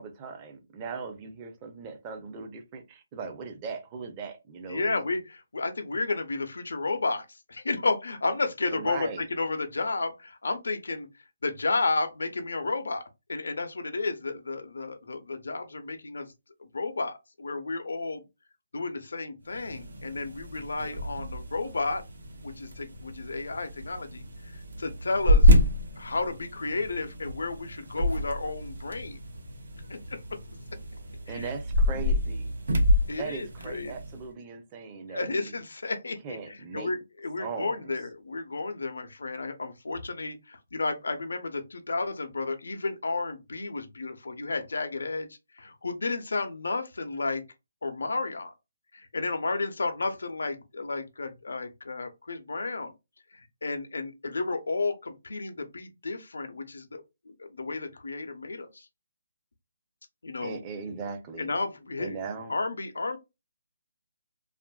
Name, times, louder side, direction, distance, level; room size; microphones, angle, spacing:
voice 1, 0.0-5.0 8.7-9.3 31.3-32.5 33.2-35.5 36.2-36.9 37.4-37.9 60.4-61.5 62.0-62.6, right 5 dB, 20° right, 0.4 m, -39 dB
voice 2, 4.7-11.1 11.4-13.0 13.3-16.3 16.6-18.2 18.7-22.0 22.4-25.6 26.0-29.2 29.9-30.2 31.3-31.5 33.1-33.9 35.1-45.3 45.5-47.4 47.8-48.5 48.9-52.9 53.3-58.9 60.2-60.6 61.4-62.2 62.5-63.2, left 3 dB, 85° left, 0.5 m, -32 dB
sound 1, 19.5-34.2, left 1 dB, 80° right, 0.7 m, -28 dB
2.6 x 2.4 x 2.2 m
hypercardioid pair, 165°, 0 cm